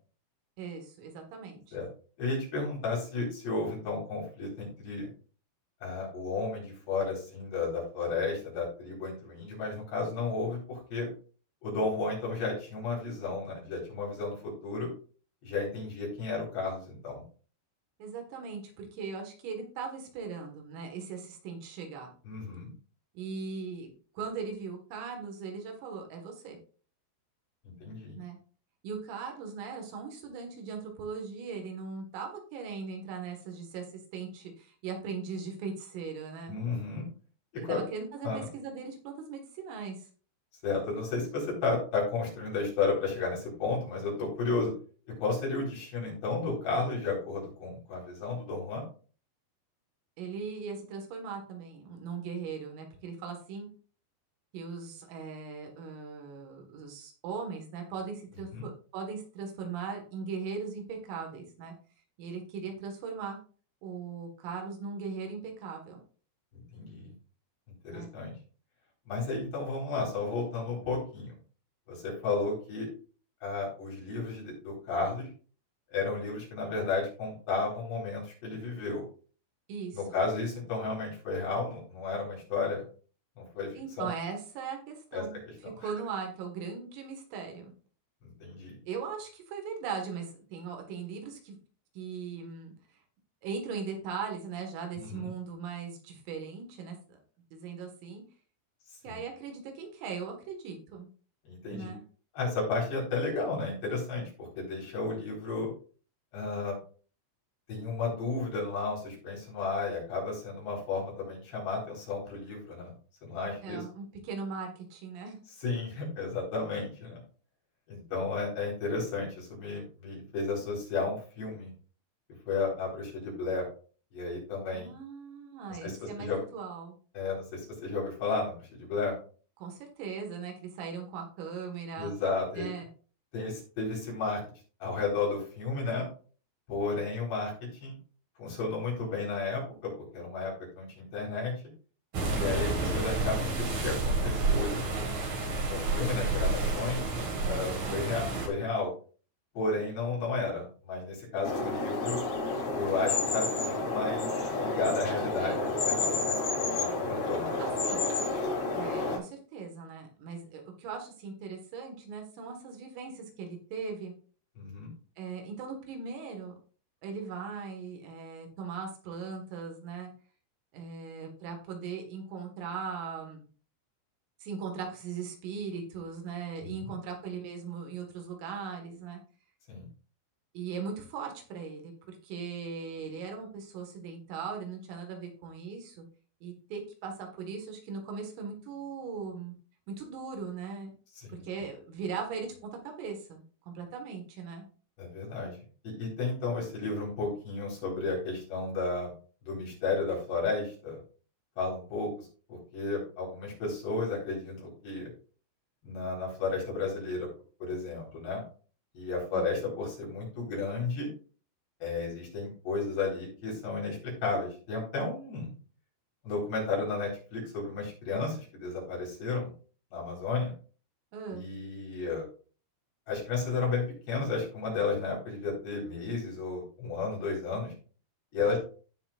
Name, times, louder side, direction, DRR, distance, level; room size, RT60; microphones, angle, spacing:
voice 1, 0.6-1.8 18.0-22.1 23.1-26.6 28.2-28.4 28.8-33.9 34.1-36.6 37.6-40.1 50.2-53.7 54.5-61.7 62.2-63.4 63.8-66.0 67.9-68.1 79.7-80.2 83.8-85.4 85.6-87.7 88.9-91.6 92.0-92.7 93.4-97.2 97.5-98.2 99.0-101.1 101.7-102.0 113.6-115.4 124.7-127.0 129.6-132.1 132.6-132.9 147.4-148.0 155.2-155.6 157.6-158.0 158.7-164.1 165.2-166.5 167.0-170.1 170.7-173.4 174.4-179.2 180.5-186.1 186.4-189.5 189.9-190.9 191.3-192.5 192.8-194.7 209.3-209.6 221.1-221.4 228.4-228.6, right 5 dB, 80° right, 3 dB, 4.3 m, -39 dB
voice 2, 2.2-5.1 5.8-11.1 11.6-14.9 15.4-17.2 22.2-22.7 27.8-28.2 36.5-37.0 37.6-37.8 38.2-38.4 40.6-44.7 45.2-48.8 58.5-58.7 66.5-67.1 67.8-68.3 69.1-71.3 71.9-72.9 73.4-75.3 75.9-79.0 79.9-82.8 83.4-83.7 84.0-84.1 85.1-85.2 85.6-85.7 88.2-88.8 95.0-95.3 99.1-99.2 101.5-101.9 102.3-105.7 106.3-106.8 107.7-112.9 113.2-113.8 115.6-117.2 117.9-121.7 122.5-123.6 124.1-124.9 125.7-126.5 127.1-129.1 132.0-132.7 133.3-134.4 134.8-136.1 136.7-137.5 137.8-138.0 138.4-141.5 142.3-145.1 145.7-147.2 147.5-148.9 149.5-152.2 152.8-157.5 164.6-164.9 176.6-177.0 179.7-179.8 191.2-191.4 195.0-199.1 199.4-201.0 201.6-205.1 205.8-207.3 207.6-208.4 208.9-211.1 211.8-215.5 216.2-219.5 219.9-220.5 221.3-222.3 223.1-227.7 228.3-228.6, left 4 dB, 55° left, -4 dB, 6.3 m, -33 dB
sound 1, 142.1-148.5, right 2 dB, 55° right, 2.2 m, -30 dB
sound 2, 151.4-159.2, left 3 dB, 75° left, 5.2 m, -30 dB
16.5 x 6.0 x 2.5 m, 0.40 s
omnidirectional pair, 5.8 m